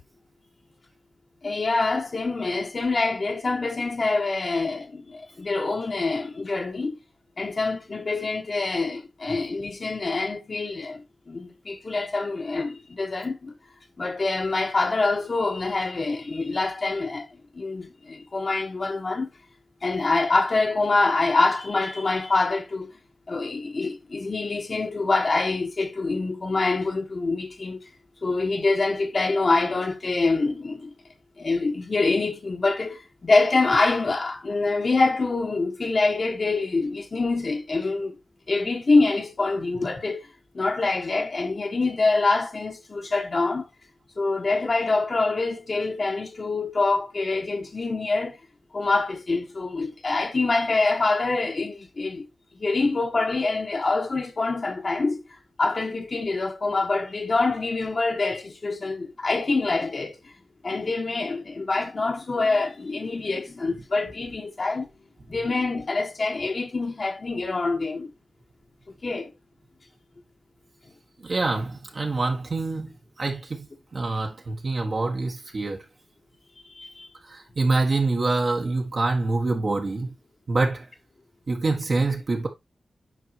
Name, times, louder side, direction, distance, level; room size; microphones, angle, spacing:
voice 1, 1.4-6.9 7.4-13.5 14.0-17.3 17.5-19.3 19.8-22.9 23.3-27.8 28.2-30.9 31.4-38.2 38.5-40.3 40.5-43.7 44.2-48.4 48.7-52.3 52.5-55.2 55.6-60.3 60.6-64.9 65.3-68.1 69.0-69.3 76.7-77.1, left 3 dB, 45° left, 1.2 m, -25 dB
voice 2, 71.2-72.9 73.2-73.7 73.9-75.8 77.3-80.1 80.5-80.9 81.5-82.5, right 3 dB, 50° right, 1.6 m, -25 dB
9.2 x 5.4 x 2.9 m
wide cardioid pair, 100°, 0 cm